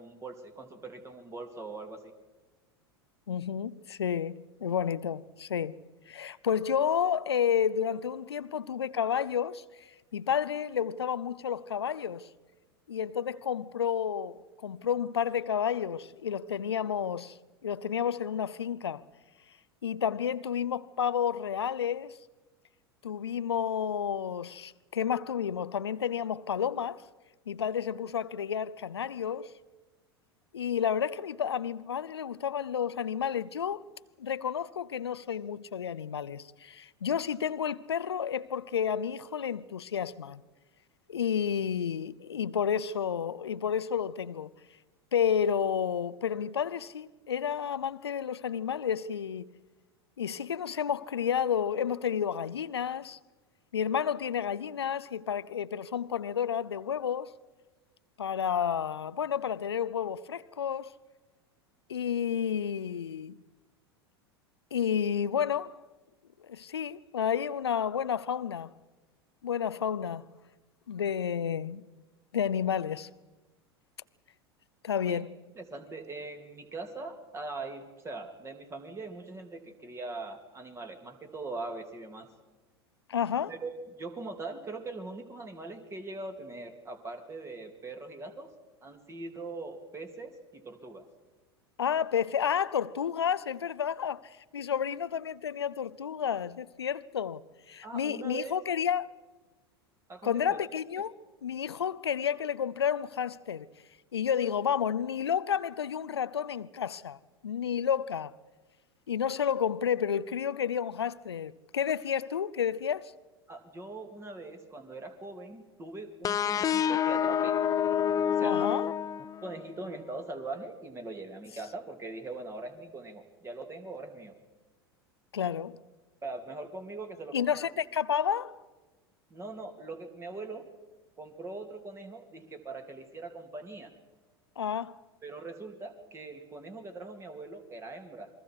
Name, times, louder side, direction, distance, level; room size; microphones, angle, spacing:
voice 1, 0.0-2.1 75.1-75.2 75.5-82.3 83.5-88.5 88.8-91.0 97.8-98.6 100.1-100.6 113.5-117.6 118.4-118.7 119.4-124.4 126.2-127.6 129.3-130.7 131.2-133.9 135.2-138.3, right 3 dB, 20° right, 3.0 m, -41 dB
voice 2, 3.3-5.8 6.1-9.6 10.1-12.3 12.9-17.4 17.6-19.0 19.8-22.2 23.0-27.1 27.5-29.5 30.5-33.8 34.2-40.4 41.1-44.5 45.1-49.5 50.2-53.2 53.7-57.3 58.2-60.9 61.9-63.3 64.7-65.8 66.5-68.7 69.4-70.3 70.9-71.8 72.3-73.1 74.8-75.3 83.1-83.5 91.8-97.4 97.7-99.1 100.2-101.1 101.4-103.7 104.1-107.2 107.4-108.3 109.1-113.1 118.4-118.9 125.3-125.8 127.3-128.6 134.6-134.9, left 8 dB, 80° left, 0.6 m, -31 dB
sound 1, 116.2-119.8, left 9 dB, 25° left, 0.6 m, -28 dB
28.0 x 22.0 x 4.8 m
figure-of-eight pair, 85°, 13 cm